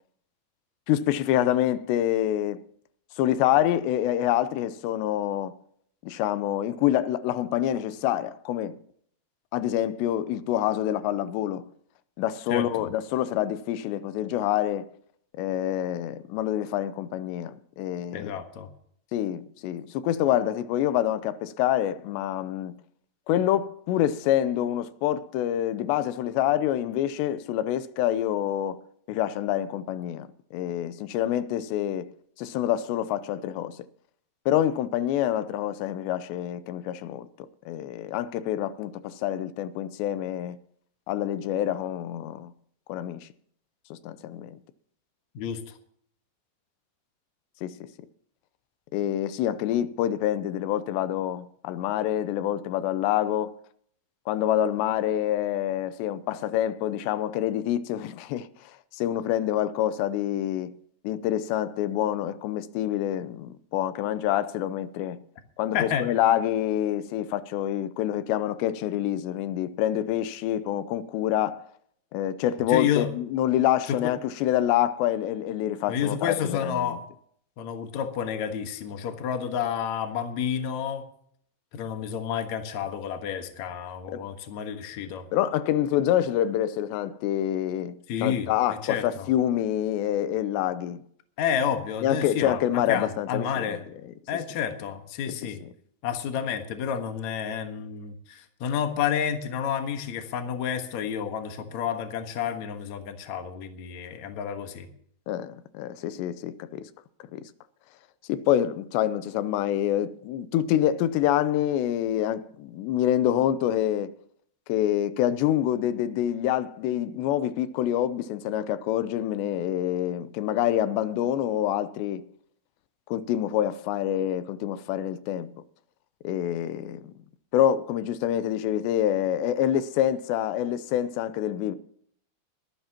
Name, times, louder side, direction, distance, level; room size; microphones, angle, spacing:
voice 1, 0.9-2.6 3.2-5.6 6.0-8.8 9.5-11.7 12.2-14.9 15.3-18.3 19.1-22.8 23.3-28.8 29.1-32.1 32.4-33.8 34.5-37.3 37.7-40.6 41.1-42.5 42.9-43.3 43.9-44.6 47.6-47.9 48.9-53.5 54.3-60.7 61.0-65.2 65.6-71.7 72.1-77.0 84.1-84.2 85.3-91.0 92.0-93.8 105.3-106.8 107.3-107.5 108.3-114.1 114.7-122.2 123.1-125.5 126.2-127.1 127.5-131.8, left 11 dB, 80° left, 2.9 m, -26 dB
voice 2, 12.5-12.9 18.1-18.7 45.3-45.7 65.7-66.1 72.7-73.1 73.9-74.1 75.9-77.0 77.6-81.0 81.7-85.3 88.1-89.3 91.4-93.8 94.3-95.6 96.0-104.9, left 8 dB, 60° left, 2.1 m, -30 dB
22.5 x 12.5 x 3.0 m
omnidirectional pair, 5.0 m